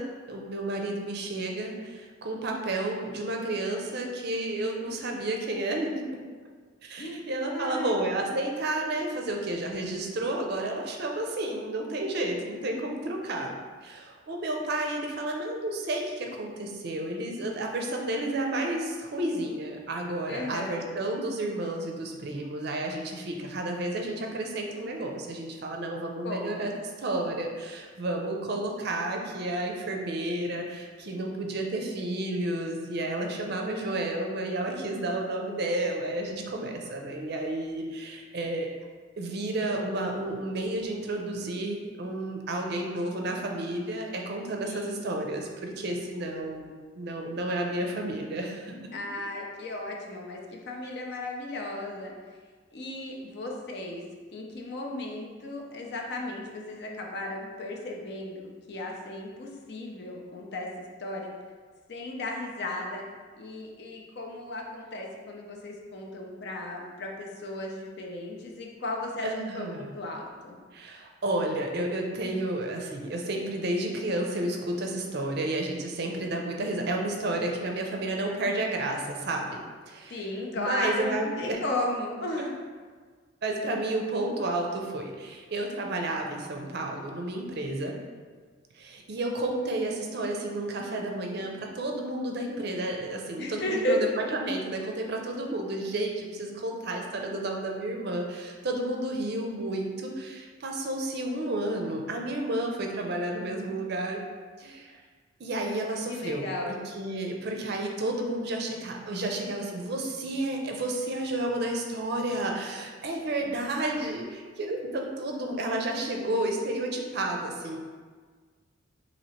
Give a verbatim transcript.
o meu marido me chega com o papel de uma criança que eu não sabia quem era. E ela fala: "Bom, é aceitar, né, fazer o quê? Já registrou, agora ela chama assim, não tem jeito, não tem como trocar". O meu pai, ele fala: "Não, não sei o que que aconteceu". Eles a a versão deles é a mais ruinzinha. Agora, a Aham. versão dos irmãos e dos primos, aí a gente fica cada vez a gente acrescenta um negócio, a gente fala: "Não, vamos melhorar Conta. essa história, vamos colocar que a enfermeira que não podia ter filhos, e aí ela chamava Joelma e ela quis dar o nome dela", aí a gente começa, né. E aí, eh, vira uma um um meio de introduzir um alguém novo na família, é contando essas histórias, porque senão não não é a minha família. Ai, que ótimo, mas que família maravilhosa. E vocês, em que momento exatamente vocês acabaram percebendo que ia ser impossível contar essa história sem dar risada? E, e como acontece quando vocês contam para para pessoas diferentes e qual você acha que foi o ponto alto? Olha, eu eu tenho, assim, eu sempre desde criança eu escuto essa história e a gente sempre dá muita risada. É uma história que na minha família não perde a graça, sabe. Sim, Mas claro, não tem como. mas pra mim o ponto alto foi, eu trabalhava em São Paulo numa empresa, e eu contei essa história, assim, num café da manhã pra todo mundo da empresa, assim, todo mundo do meu departamento, né, contei pra todo mundo: "Gente, eu preciso contar a história do nome da minha irmã". Todo mundo riu muito. Passou-se um ano, a minha irmã foi trabalhar no mesmo lugar, e aí ela Que sofreu, legal. porque porque aí todo mundo já chega já chegava assim: "Você é você é a Joelma da história, é verdade?". Que então todo ela já chegou estereotipada, assim.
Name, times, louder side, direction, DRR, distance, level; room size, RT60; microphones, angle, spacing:
voice 1, 0.0-6.0 6.8-13.5 13.8-26.7 27.0-38.7 39.2-48.7 69.2-69.8 70.7-79.6 79.9-80.3 80.5-81.6 83.4-87.9 88.7-104.2 104.6-105.0 105.4-117.8, right 1 dB, 55° right, 1 dB, 0.5 m, -31 dB
voice 2, 7.5-8.0 20.3-20.9 26.2-26.7 44.6-45.0 48.9-50.4 50.7-52.1 52.7-54.0 54.3-60.7 61.0-61.3 61.9-63.1 63.4-69.3 69.5-70.6 80.1-82.5 93.4-94.0 106.0-106.8, left 1 dB, 55° left, 0 dB, 0.5 m, -35 dB
2.9 x 2.9 x 4.2 m, 1.5 s
head